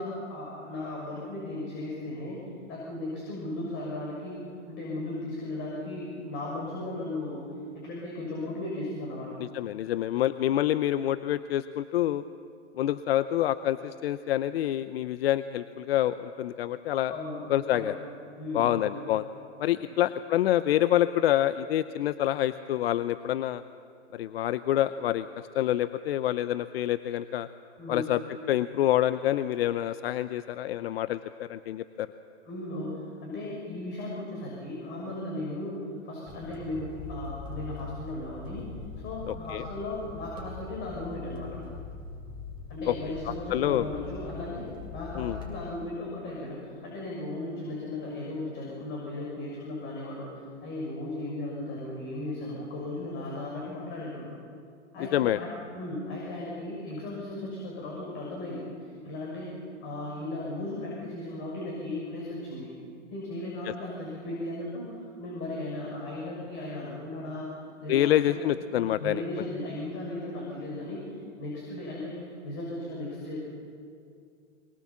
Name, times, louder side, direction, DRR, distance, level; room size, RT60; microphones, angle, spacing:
voice 1, 0.0-7.4 7.7-9.4 17.1-18.0 18.4-18.9 19.8-20.0 27.8-28.1 32.4-38.7 39.0-41.6 42.7-50.3 50.6-54.3 54.9-62.7 63.1-68.4 68.7-73.4, left 1 dB, 30° left, -3 dB, 6.5 m, -36 dB
voice 2, 9.4-12.2 12.8-17.1 17.5-18.0 18.5-19.3 19.6-23.6 24.1-25.3 25.5-27.5 27.9-28.2 28.5-32.1 39.3-39.7 42.8-42.9 43.3-43.9 45.2-45.4 55.1-55.4 63.6-63.7 67.9-69.2, left 12 dB, 55° left, 13 dB, 0.7 m, -27 dB
sound 1, 36.3-45.7, left 4 dB, 10° left, 5.2 m, -42 dB
23.5 x 20.0 x 7.4 m, 2.3 s
hypercardioid pair, 130°, 37 cm